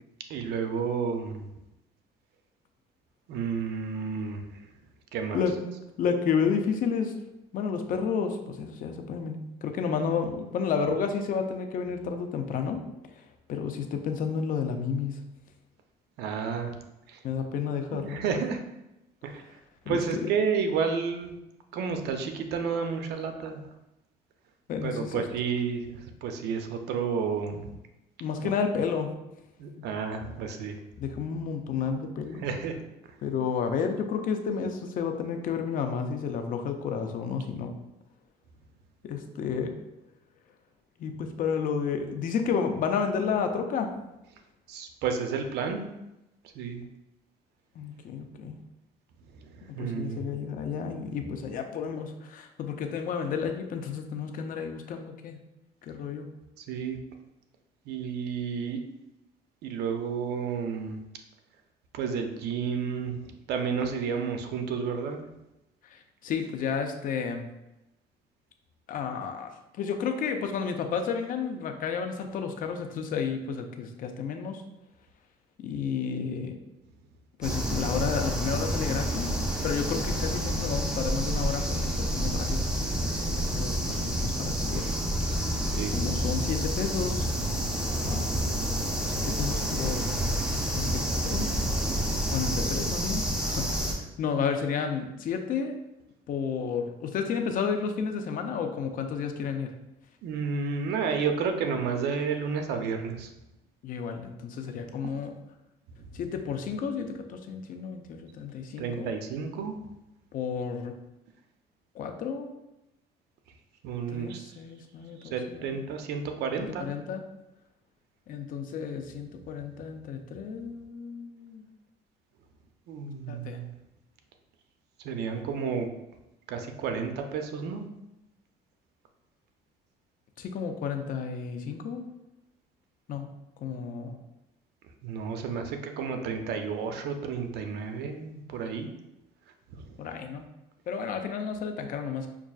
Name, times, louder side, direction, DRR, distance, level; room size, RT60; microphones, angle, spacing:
voice 1, 0.3-1.5 3.3-4.6 5.1-5.4 16.2-16.8 17.1-17.2 17.9-18.6 19.2-19.5 19.9-21.4 21.7-23.6 24.8-27.7 28.4-28.5 29.6-30.8 32.4-32.8 44.7-45.8 46.5-46.8 49.4-50.2 56.6-57.0 57.9-58.8 59.6-61.0 61.9-65.2 85.2-85.9 100.2-103.3 108.8-109.8 113.8-114.5 115.2-116.9 122.9-123.8 125.0-125.9 126.5-127.9 135.0-138.9 139.7-139.8, right 6 dB, 75° right, 5 dB, 0.5 m, -31 dB
voice 2, 6.0-7.1 7.5-12.8 13.5-15.2 17.2-18.2 19.9-20.0 24.7-25.2 28.2-29.1 31.0-32.4 33.2-37.7 39.0-39.7 41.0-43.9 47.8-48.6 49.7-55.4 55.8-56.3 65.9-67.5 68.9-69.5 69.8-74.6 75.6-76.5 77.4-84.9 85.9-87.3 88.0-88.3 89.1-90.1 90.7-91.6 92.3-95.8 96.3-99.7 103.8-105.3 106.1-109.1 110.3-110.9 111.9-112.6 114.1-115.7 116.8-117.2 118.3-121.7 123.3-123.6 130.4-132.1 133.1-133.3 133.6-134.2 140.0-140.5 140.9-142.3, left 6 dB, 55° left, 5 dB, 0.5 m, -31 dB
sound 1, 77.4-93.9, equal, 5° right, 0.6 m, -29 dB
5.3 x 2.4 x 2.3 m, 0.92 s
cardioid pair, 110°, 17 cm